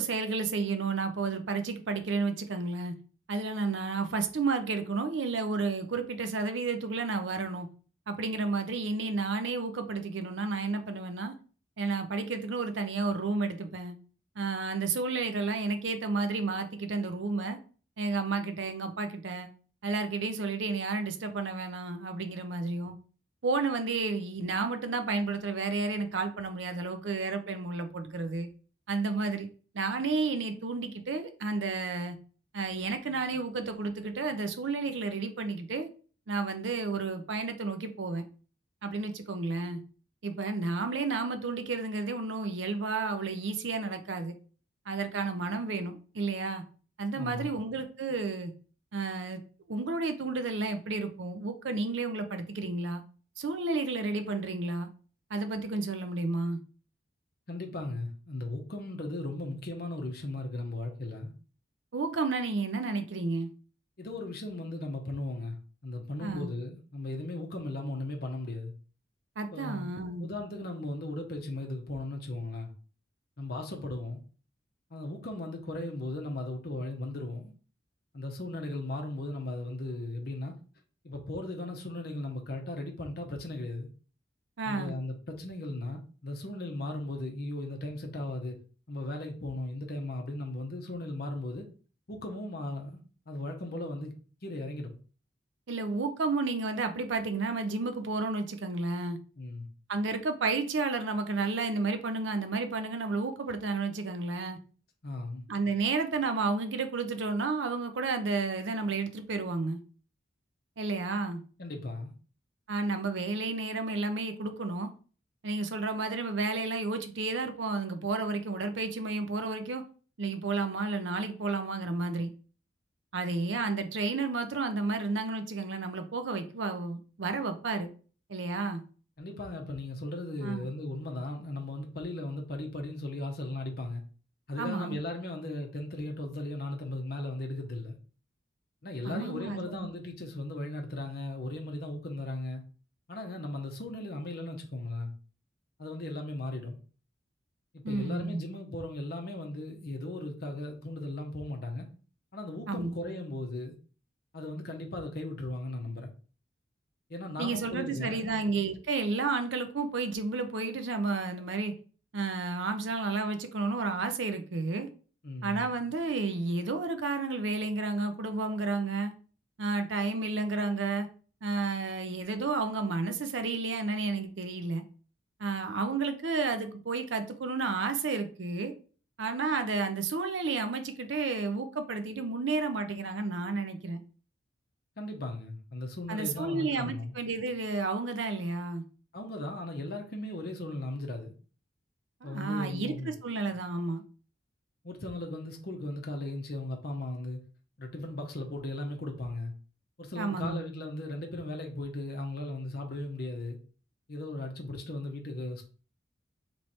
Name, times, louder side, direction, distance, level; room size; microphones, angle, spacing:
voice 1, 0.0-2.9 3.3-7.7 8.1-11.3 11.8-14.0 14.4-17.6 18.0-19.5 19.8-22.9 23.4-28.5 28.9-29.5 29.7-32.2 32.5-35.9 36.3-38.3 38.8-39.8 40.2-44.3 44.9-46.6 47.0-48.5 48.9-49.4 49.7-53.0 53.4-54.9 55.3-56.6 61.9-63.5 66.2-66.5 69.4-70.3 84.6-84.9 95.7-99.2 99.9-104.6 105.5-109.8 110.8-111.4 112.7-114.9 115.4-119.8 120.2-122.3 123.1-127.9 128.3-128.8 130.4-130.7 134.6-135.0 139.0-139.8 147.8-148.4 152.7-152.9 157.4-161.7 162.1-164.9 165.4-169.1 169.6-171.1 171.4-174.8 175.4-178.7 179.2-184.0 186.1-188.8 192.2-194.0 200.2-200.6, right 3 dB, 65° right, 0.5 m, -31 dB
voice 2, 47.2-47.5 57.5-61.3 64.0-65.6 65.8-68.7 69.5-72.7 73.4-74.2 74.9-77.5 78.1-80.6 81.0-83.9 84.6-88.6 88.9-91.6 92.1-93.0 93.3-94.1 94.4-94.9 99.4-99.7 105.0-105.4 111.6-112.1 129.2-134.0 134.5-138.0 138.8-142.6 143.1-145.1 145.8-146.8 147.7-151.9 152.3-153.8 154.3-156.1 157.1-158.3 165.2-165.6 185.0-187.1 189.1-191.3 192.2-193.1 194.8-197.4 197.8-199.5 200.0-203.6 204.1-205.6, left 2 dB, 50° left, 0.8 m, -37 dB
3.1 x 3.1 x 4.1 m
head